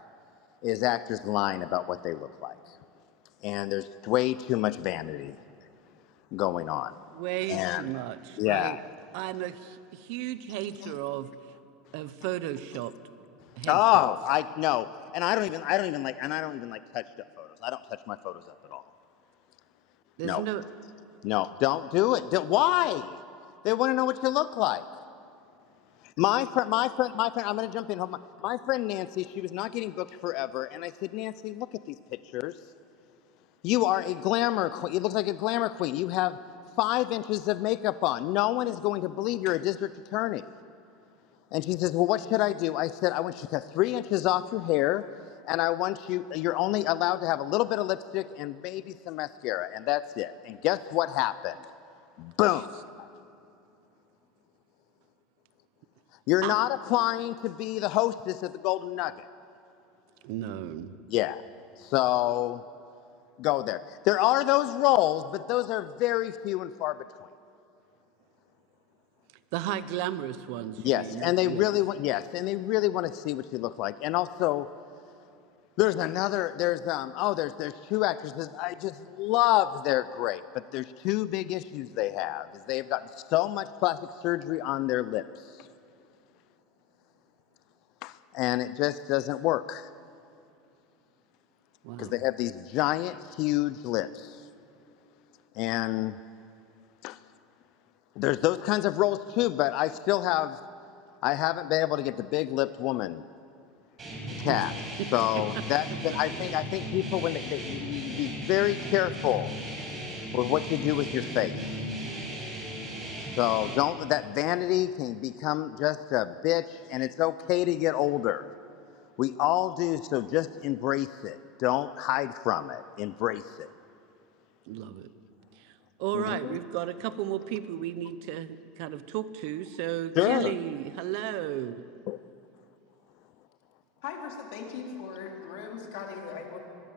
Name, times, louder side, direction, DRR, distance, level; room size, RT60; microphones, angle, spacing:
voice 1, 0.6-2.6 3.4-5.4 6.3-6.9 7.5-7.8 8.4-8.8 10.8-10.9 13.6-17.0 17.4-17.8 18.1-18.4 18.7-18.8 20.2-20.4 21.2-23.2 23.6-24.8 26.2-31.9 32.3-32.5 33.6-36.4 36.8-40.4 41.5-45.0 45.5-51.6 52.2-52.7 53.0-53.1 56.3-59.3 61.1-61.4 61.8-62.6 63.4-67.0 70.8-74.7 75.8-83.0 83.3-85.3 88.0-89.9 92.0-94.4 95.6-96.2 97.0-97.2 98.2-100.6 101.2-103.2 104.4-104.7 105.1-109.5 110.3-111.8 113.4-118.5 119.2-123.7 126.1-126.6 130.2-130.5 132.1-132.2, left 16 dB, 50° left, 16 dB, 0.5 m, -28 dB
voice 2, 7.1-8.8 9.1-9.5 10.1-11.3 11.9-12.9 13.6-14.1 20.2-20.6 56.4-56.5 60.2-60.9 69.5-71.7 91.8-92.2 104.4-104.7 105.0-105.1 124.7-125.1 125.6-131.9, right 12 dB, 60° right, 14 dB, 1.0 m, -34 dB
sound 1, 104.0-113.8, equal, 20° right, 6.1 m, -36 dB
voice 3, 134.0-136.6, left 6 dB, 70° left, 1 dB, 3.6 m, -39 dB
24.0 x 22.0 x 7.6 m, 2.7 s
supercardioid pair, 165°, 0 cm